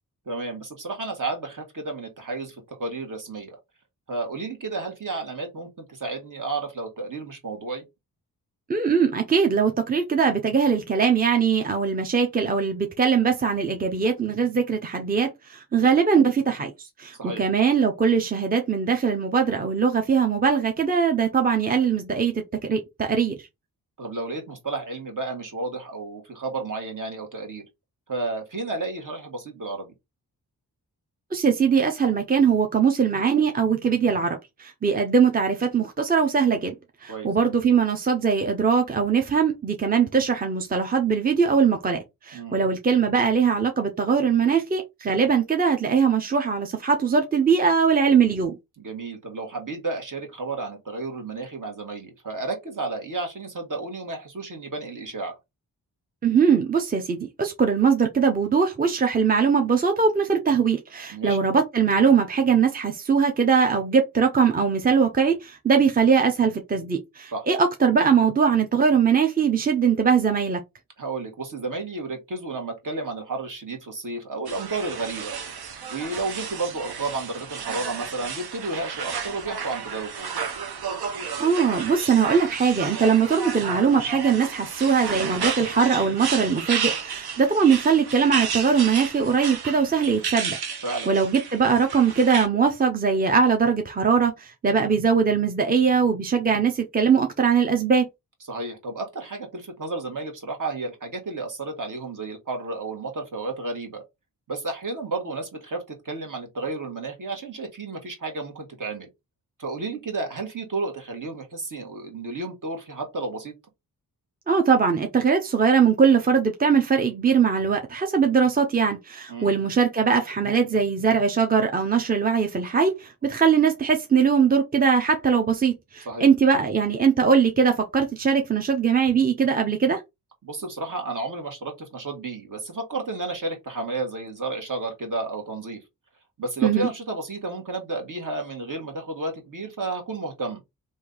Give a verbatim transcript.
تمام، بس بصراحة أنا ساعات باخاف كده من التحيُّز في التقارير الرسمية، فقولي لي كده هل في علامات ممكن تساعدني أعرف لو التقرير مش موضوعي؟ إمم، إمم، أكيد لو التقرير كده بيتجاهل الكلام يعني أو المشاكل أو اللي بيتكلم بس عن الإيجابيات من غير ذكر تحديات، غالبًا ده فيه تحيُّز، صحيح. وكمان لو كل الشهادات من داخل المبادرة أو اللغة فيها مبالغة كده، ده طبعًا يقلل مصداقية التكري التقرير. طب لو لقيت مصطلح علمي بقى مش واضح أو في خبر معيّن يعني أو تقرير، ففين ألاقي شرح بسيط بالعربي؟ بُص يا سيدي، أسهل مكان هو قاموس المعاني أو ويكيبيديا العربي، بيقدموا تعريفات مختصرة وسهلة جدًا، كويس. وبرضه في منصات زي إدراك أو نفهم دي كمان بتشرح المصطلحات بالفيديو أو المقالات، إمم. ولو الكلمة بقى ليها علاقة بالتغير المناخي غالبًا كده هتلاقيها مشروحة على صفحات وزارة البيئة والعلم اليوم. جميل. طب لو حبيت بقى أشارك خبر عن التغيُّر المناخي مع زمايلي، فأركّز على إيه عشان يصدقوني وما يحسّوش إني بانقل إشاعة؟ اهم، بُص يا سيدي، اذكر المصدر كده بوضوح واشرح المعلومة ببساطة ومن غير تهويل، لو ماشي. ربطت المعلومة بحاجة الناس حسوها كده أو جبت رقم أو مثال واقعي ده بيخليها أسهل في التصديق. صح. إيه أكتر بقى موضوع عن التغير المناخي بيشد انتباه زمايلك؟ هاقول لِك، بُصّي زمايلي يركّزوا لمّا أتكلّم عن الحر الشديد في الصيف أو الأمطار الغريبة، ولو جِبت برضه أرقام عن درجات الحرارة مثلًا بيبتدوا يناقشوا أكتر وبيحكوا عن تجاربهم. آه، بُص أنا هاقول لك حاجة، أنت لمّا تربط المعلومة بحاجة الناس حسوها زي موجات الحر أو المطر المفاجئ، ده طبعًا بيخلّي الكلام عن التغير المناخي قريب كده وسهل يتصدق، فعلًا. ولو جبت بقى رقم كده موثّق زي أعلى درجة حرارة، ده بقى بيزوّد المصداقية وبيشجع الناس يتكلموا أكتر عن الأسباب. صحيح. طب أكتر حاجة بتلفت نظر زمايلي بصراحة هي الحاجات اللي أثّرت عليهم زي الحر أو المطر في أوقات غريبة، بس أحيانًا برضه ناس بتخاف تتكلّم عن التغيُّر المناخي عشان شايفين ما فيش حاجة ممكن تتعمل. فقولي لي كده هل في طُرق تخلّيهم يحسّوا إنه ليهم دور فيه حتى لو بسيط؟ آه طبعًا، التغييرات الصغيرة من كل فرد بتعمل فرق كبير مع الوقت حسب الدراسات يعني، إمم. والمشاركة بقى في حملات زي زرع شجر أو نشر الوعي في الحي بتخلي الناس تحس إن ليهم دور كده حتى لو بسيط. صحيح. أنتِ بقى يعني أنت قُل لي كده فكرت تشارك في نشاط جماعي بيئي كده قبل كده؟ بُص بصراحة أنا عمري ما اشتركت في نشاط بيئي، بس فكّرت إن أنا أشارك في حملية زي زرع شجر كده أو تنظيف، بس لو في اهم. أنشطة بسيطة ممكن أبدأ بيها من غير ما تاخد وقت كبير فهاكون مهتم.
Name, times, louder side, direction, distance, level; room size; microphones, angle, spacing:
voice 1, 0.2-3.6 4.1-7.8 17.2-17.4 24.0-27.6 28.1-29.9 37.1-37.3 42.3-42.6 48.8-55.4 61.1-61.4 67.3-67.4 71.0-75.3 75.9-80.3 90.8-91.1 98.5-104.0 104.5-109.1 109.6-113.5 119.3-119.5 126.0-126.3 130.4-135.8 136.4-140.6, right 3 dB, 55° right, 1.6 m, -32 dB
voice 2, 8.7-23.5 31.3-36.7 37.0-48.6 56.2-70.6 81.4-90.6 91.1-98.1 114.5-130.0 136.6-136.9, right 6 dB, 25° right, 0.7 m, -21 dB
sound 1, 74.5-92.5, right 6 dB, 80° right, 0.9 m, -32 dB
3.1 x 2.7 x 3.8 m
cardioid pair, 75°, 37 cm